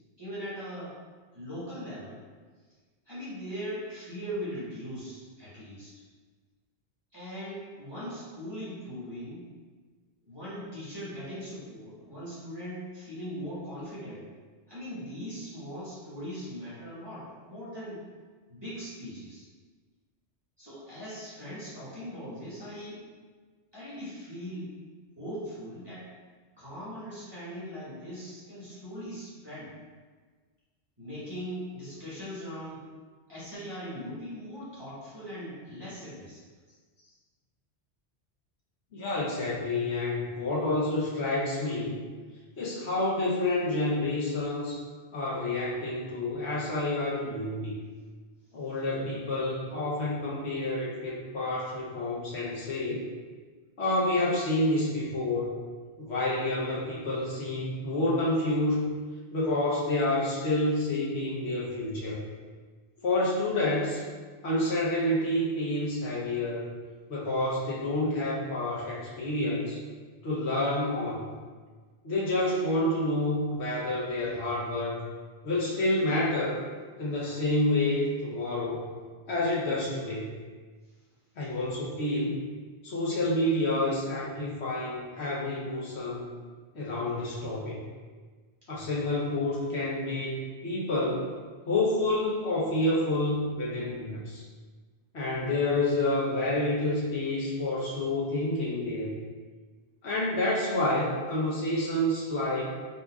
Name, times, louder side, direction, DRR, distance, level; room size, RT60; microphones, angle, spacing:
voice 1, 0.2-1.0 1.3-2.2 3.1-5.9 7.1-9.4 10.2-14.3 14.7-18.0 18.5-19.5 20.6-23.0 23.7-24.7 25.2-26.1 26.6-29.7 31.0-32.8 33.3-36.5 81.4-81.5 88.6-88.7, equal, 25° right, -11 dB, 1.1 m, -40 dB
voice 2, 38.9-42.0 42.6-44.8 45.1-47.7 48.5-53.0 53.8-55.5 56.0-58.9 59.3-62.2 63.0-64.0 64.4-66.7 67.1-69.8 70.2-71.3 72.0-75.0 75.4-76.6 77.0-78.8 79.3-80.3 81.4-82.4 82.8-86.2 86.7-87.8 88.7-91.2 91.7-94.4 95.1-99.1 100.0-102.7, left 1 dB, 75° left, -6 dB, 1.1 m, -28 dB
4.2 x 2.5 x 2.3 m, 1.4 s
omnidirectional pair, 1.1 m